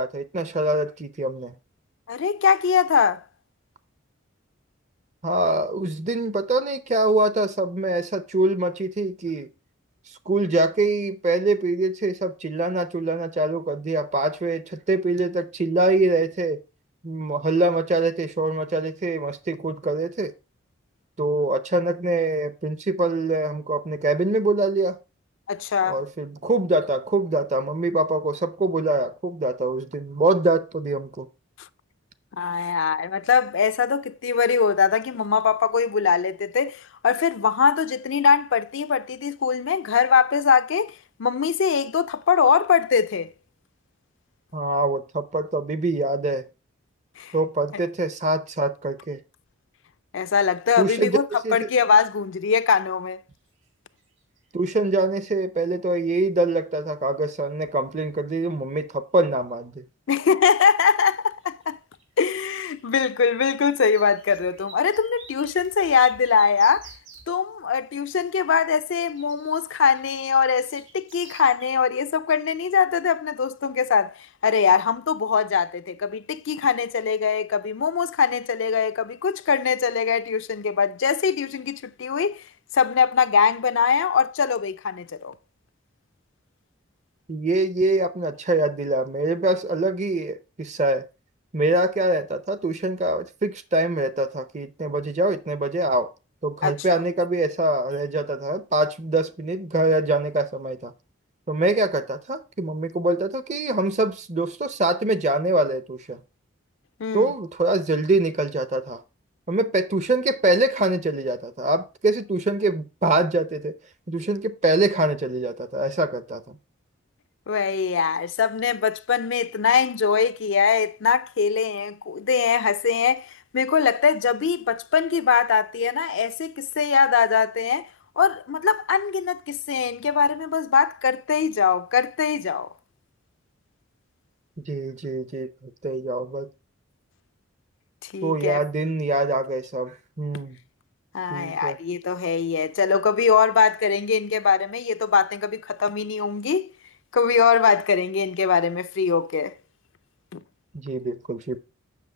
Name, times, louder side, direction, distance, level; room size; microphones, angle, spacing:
voice 1, 0.0-1.5 5.2-9.5 10.3-16.6 17.0-20.3 21.2-25.0 25.9-31.3 44.5-46.4 47.3-49.2 50.8-51.2 51.4-51.6 54.5-59.8 87.3-91.1 91.5-96.1 96.4-100.9 101.5-106.2 107.1-109.0 109.5-113.7 114.1-116.4 134.7-136.5 138.2-140.6 141.3-141.8 150.7-151.6, right 2 dB, 35° right, 0.6 m, -24 dB
voice 2, 2.1-3.2 25.5-26.0 32.4-40.9 41.2-43.3 47.2-47.3 47.7-47.8 50.1-51.2 51.5-53.2 60.1-61.8 62.2-66.9 67.3-74.1 74.4-82.4 82.7-85.3 96.6-96.7 107.0-107.3 117.5-127.8 128.2-132.7 138.0-138.6 141.1-146.7 147.1-149.5 150.3-150.4, left 6 dB, 70° left, 0.4 m, -21 dB
sound 1, 53.5-53.7 54.0-54.6 56.5-56.6 57.3-57.4 57.6-58.0 58.3-58.9 59.4-59.5 60.6-61.0 61.3-67.3 69.1-71.9, right 5 dB, 70° right, 2.2 m, -48 dB
7.4 x 6.3 x 3.8 m
head